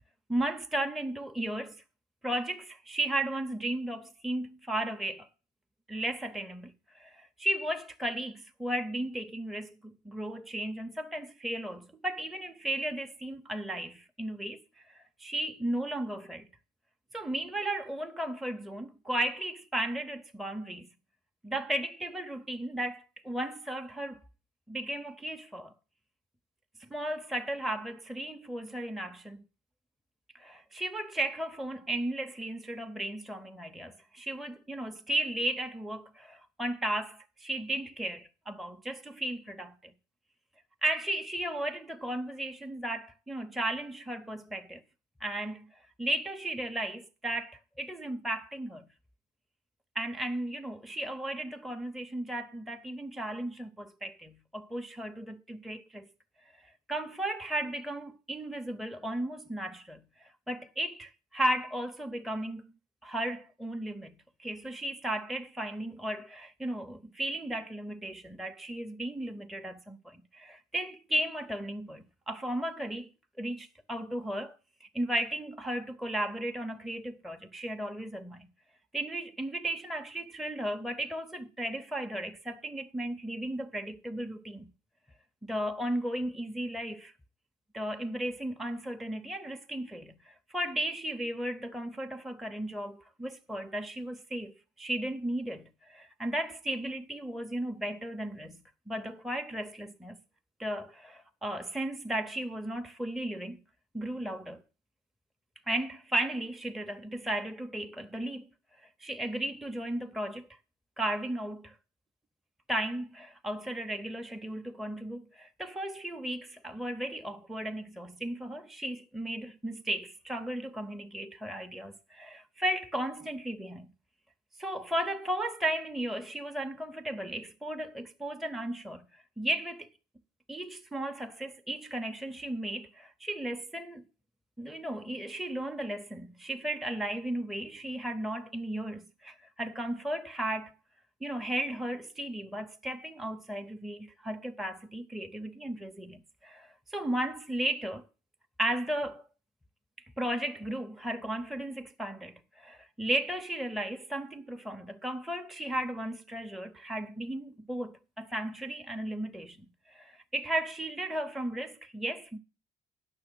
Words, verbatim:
Months turned into years. Projects she had once dreamed of seemed far away, less attainable. She watched colleagues who had been taking risks grow, change, and sometimes fail also. But even in failure, they seem alive in ways she no longer felt. So, meanwhile, our own comfort zone quietly expanded its boundaries. The predictable routine that once served her became a cage for her. Small, subtle habits reinforced her inaction. She would check her phone endlessly instead of brainstorming ideas. She would, you know, stay late at work on tasks she didn't care about just to feel productive. And she she avoided the conversations that, you know, challenged her perspective. And later she realized that it is impacting her. And and you know, she avoided the conversation that that even challenged her perspective or pushed her to the to take risk. Comfort had become invisible, almost natural, but it had also becoming her own limit. Okay, so she started finding or you know feeling that limitation that she is being limited at some point. Then came a turning point. A former colleague reached out to her, inviting her to collaborate on a creative project she had always admired. The invi- invitation actually thrilled her, but it also terrified her. Accepting it meant leaving the predictable routine, the ongoing easy life, the embracing uncertainty and risking failure. For days she wavered, the comfort of her current job whispered that she was safe, she didn't need it. And that stability was, you know, better than risk. But the quiet restlessness, the uh, sense that she was not fully living, grew louder. And finally, she did, decided to take the leap. She agreed to join the project, carving out time outside a regular schedule to contribute. The first few weeks were very awkward and exhausting for her. She made mistakes, struggled to communicate her ideas, felt constantly behind. So, for the first time in years, she was uncomfortable, exposed, exposed and unsure. Yet, with each small success, each connection she made, she listened. You know, e- she learned the lesson. She felt alive in a way she had not in years. Her comfort had, you know, held her steady, but stepping outside revealed her capacity, creativity, and resilience. So, months later, as the project grew, her confidence expanded. Later, she realized something profound. The comfort she had once treasured had been both a sanctuary and a limitation. It had shielded her from risk, yes,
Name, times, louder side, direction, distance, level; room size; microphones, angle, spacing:
voice 1, 0.3-1.8 2.2-5.3 5.9-16.5 17.1-20.9 21.4-24.2 24.7-25.7 26.8-29.4 30.3-39.9 40.8-44.8 45.2-45.7 46.0-48.8 49.9-56.1 56.6-62.6 63.0-64.1 64.4-73.1 73.4-78.5 78.9-84.7 85.4-87.1 87.7-100.2 100.6-103.6 103.9-104.6 105.7-108.5 109.0-110.5 111.0-111.7 112.7-123.9 124.6-129.0 129.4-129.9 130.5-134.0 134.6-140.8 141.2-148.1 148.6-149.2 150.2-159.6 159.9-162.4, right 1 dB, ahead, 0.6 m, -35 dB
9.7 x 6.7 x 6.0 m
cardioid pair, 90°, 20 cm